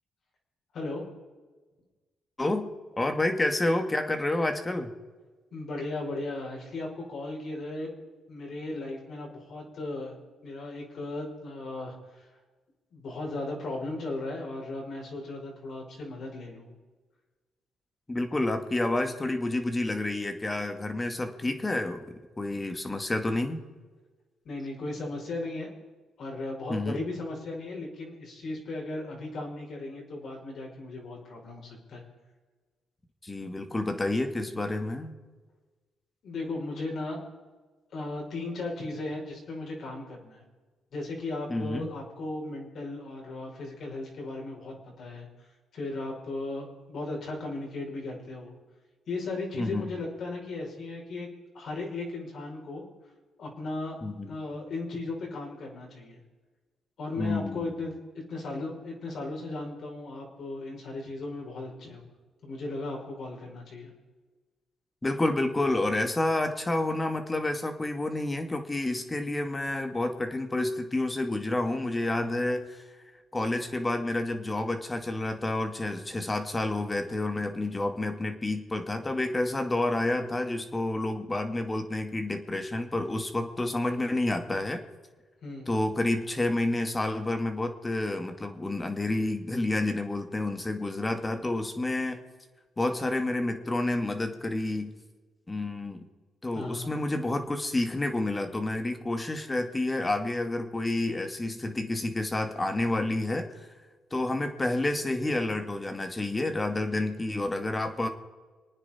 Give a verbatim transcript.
Hello. तो और भाई कैसे हो, क्या कर रहे हो आजकल? बढ़िया बढ़िया। एक्चुअली आपको कॉल किए थे। मेरे लाइफ में ना बहुत अ, मेरा एक अ, बहुत ज़्यादा प्रॉब्लम चल रहा है और अ, मैं सोच रहा था थोड़ा आपसे मदद ले लूँ। बिल्कुल, आपकी आवाज थोड़ी बुझी बुझी लग रही है। क्या घर में सब ठीक है? कोई समस्या तो नहीं? नहीं नहीं, कोई समस्या नहीं है। और अ, बहुत हम्म। बड़ी भी समस्या नहीं है, लेकिन इस चीज़ पे अगर अभी काम नहीं करेंगे तो बाद में जाके मुझे बहुत प्रॉब्लम हो सकता है। जी बिल्कुल, बताइए किस बारे में। देखो, मुझे ना अ, तीन चार चीज़ें हैं जिस पे मुझे काम करना है। जैसे कि आप हम्म। आपको मेंटल और फिजिकल हेल्थ के बारे में बहुत पता है। फिर आप अ, बहुत अच्छा कम्युनिकेट भी करते हो। ये सारी चीज़ें हम्म। मुझे लगता है ना कि ऐसी हैं कि एक हर एक इंसान को अपना हम्म। अ, इन चीज़ों पे काम करना चाहिए। और मैं आपको हम्म। इतने इतने सालों इतने सालों से जानता हूँ, आप इन सारी चीज़ों में बहुत अच्छे हो। तो मुझे लगा आपको कॉल करना चाहिए। बिल्कुल बिल्कुल, और ऐसा अच्छा होना मतलब ऐसा कोई वो नहीं है, क्योंकि इसके लिए मैं बहुत कठिन परिस्थितियों से गुजरा हूँ। मुझे याद है कॉलेज के बाद मेरा जब जॉब अच्छा चल रहा था और छः छः सात साल हो गए थे और मैं अपनी जॉब में अपने पीक पर था, तब एक ऐसा दौर आया था जिसको लोग बाद में बोलते हैं कि डिप्रेशन, पर उस वक्त तो समझ में नहीं आता है। हम्म। तो करीब छः महीने साल भर में बहुत अ, मतलब उन अंधेरी गलियां जिन्हें बोलते हैं उनसे गुजरा था। तो उसमें बहुत सारे मेरे मित्रों ने मदद करी। हम्म, तो हाँ हाँ। उसमें मुझे बहुत कुछ सीखने को मिला। तो मेरी कोशिश रहती है आगे अगर कोई ऐसी स्थिति किसी के साथ आने वाली है तो हमें पहले से ही अलर्ट हो जाना चाहिए रादर देन की। और अगर आप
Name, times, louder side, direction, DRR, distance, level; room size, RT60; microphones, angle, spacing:
voice 1, 0.7-1.0 5.5-7.9 8.3-12.3 12.9-16.7 24.4-25.7 26.2-32.0 36.2-37.2 37.9-40.4 40.9-45.3 45.7-48.6 49.1-51.3 51.5-52.8 53.4-54.0 54.3-56.2 57.0-62.0 62.4-63.9 85.4-85.7 96.5-96.9, left 2 dB, 60° left, 0 dB, 5.4 m, -36 dB
voice 2, 2.4-2.7 3.0-4.9 18.1-23.6 26.7-27.0 33.2-35.1 41.5-41.9 49.6-49.9 54.0-54.4 57.2-57.7 65.0-72.8 73.3-84.8 85.7-92.2 92.8-94.9 95.5-96.0 96.4-103.5 104.1-108.1, left 2 dB, 20° left, 6 dB, 2.2 m, -29 dB
27.5 x 9.6 x 4.5 m, 1.3 s
cardioid pair, 90°, 0 cm